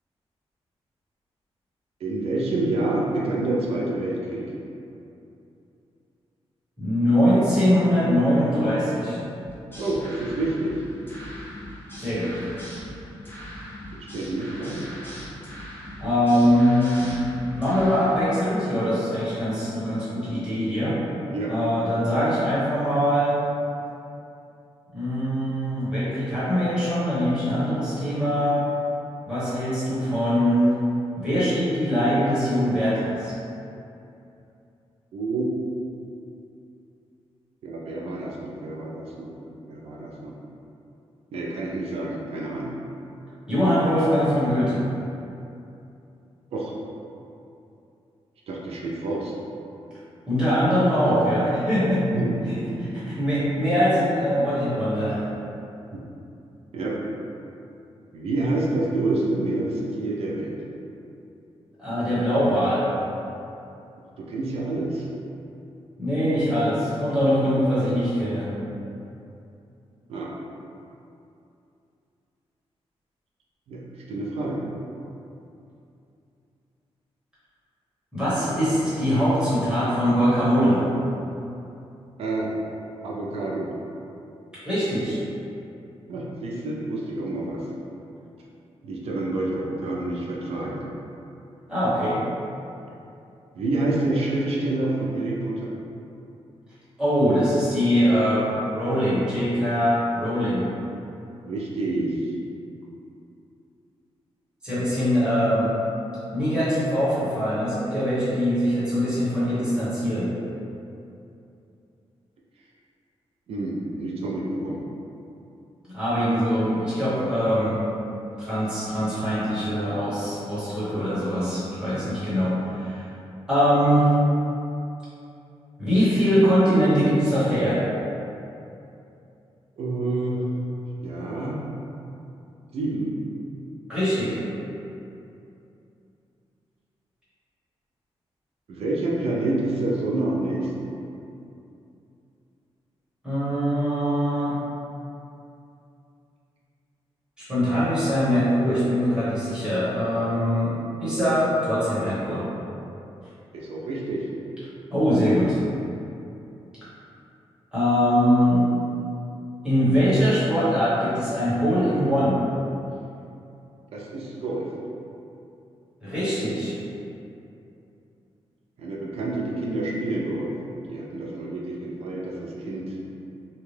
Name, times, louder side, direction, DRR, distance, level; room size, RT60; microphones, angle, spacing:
voice 1, 2.0-4.5 9.8-10.8 13.9-14.9 21.3-21.5 35.1-35.5 37.6-39.3 39.7-40.3 41.3-42.8 46.5-46.7 48.5-49.3 52.1-52.3 52.7-52.9 55.9-56.0 56.7-57.0 58.1-60.6 64.2-65.1 70.1-70.3 73.7-74.7 82.2-82.5 83.0-83.7 86.1-87.7 88.8-90.8 93.6-95.7 101.4-102.3 113.5-114.8 129.8-130.5 131.0-131.6 132.7-133.1 138.7-140.9 153.5-154.3 163.9-164.7 168.8-170.5 170.9-173.0, right 2 dB, 70° right, -3 dB, 0.5 m, -28 dB
voice 2, 6.8-9.2 12.0-12.3 16.0-17.1 17.6-21.0 21.5-23.4 24.9-28.6 29.2-30.7 31.1-33.3 43.5-44.8 50.3-52.0 52.4-52.5 53.1-55.2 61.8-62.8 66.0-68.5 78.1-80.8 84.6-85.2 91.7-92.2 97.0-100.6 104.6-105.7 106.3-110.3 115.9-117.7 118.4-123.1 123.5-124.1 125.8-127.8 133.9-134.4 143.2-144.6 147.5-150.7 151.0-152.4 154.9-155.6 157.7-158.6 159.6-162.4 166.0-166.7, equal, 10° right, -13 dB, 1.2 m, -22 dB
sound 1, 9.4-18.2, equal, 20° left, 0.6 m, -40 dB
2.7 x 2.3 x 3.2 m, 2.7 s
wide cardioid pair, 165°, 11 cm